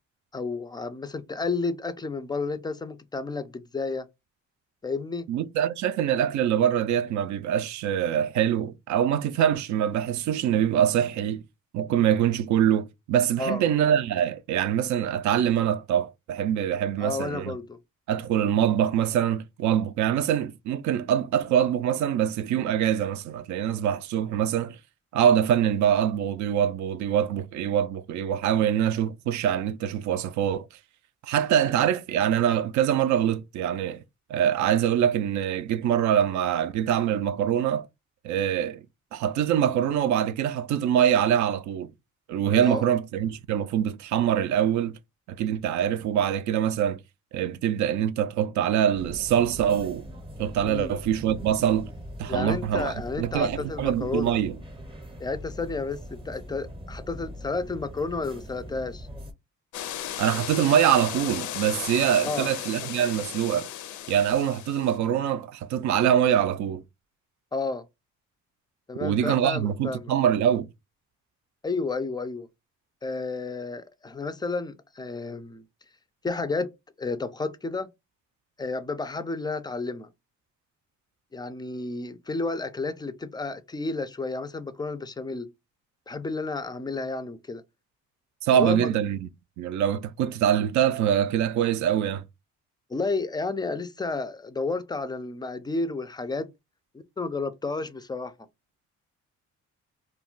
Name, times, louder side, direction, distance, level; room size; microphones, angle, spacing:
voice 1, 0.3-4.1 4.8-5.3 13.4-13.6 17.0-17.8 42.6-42.8 50.6-50.9 52.3-54.4 55.2-59.1 62.2-62.5 67.5-67.8 68.9-70.1 71.6-72.5 73.0-75.6 76.2-76.7 77.0-77.9 78.6-80.1 81.3-85.5 86.1-87.6 88.5-89.0 92.9-96.5 97.2-98.3, left 3 dB, 15° left, 0.3 m, -31 dB
voice 2, 5.3-11.4 11.7-17.5 18.1-24.8 25.1-30.7 31.2-34.0 34.3-37.9 38.2-38.8 39.1-41.9 42.3-45.0 45.4-47.0 47.3-50.1 50.4-51.9 52.2-54.6 60.2-63.7 64.1-66.8 69.0-70.7 88.4-89.3 89.6-92.2, right 9 dB, 70° right, 0.4 m, -24 dB
sound 1, 49.0-59.3, equal, 20° right, 0.7 m, -41 dB
sound 2, 59.7-65.0, left 11 dB, 75° left, 0.5 m, -35 dB
2.3 x 2.2 x 3.8 m
cardioid pair, 90°, 30 cm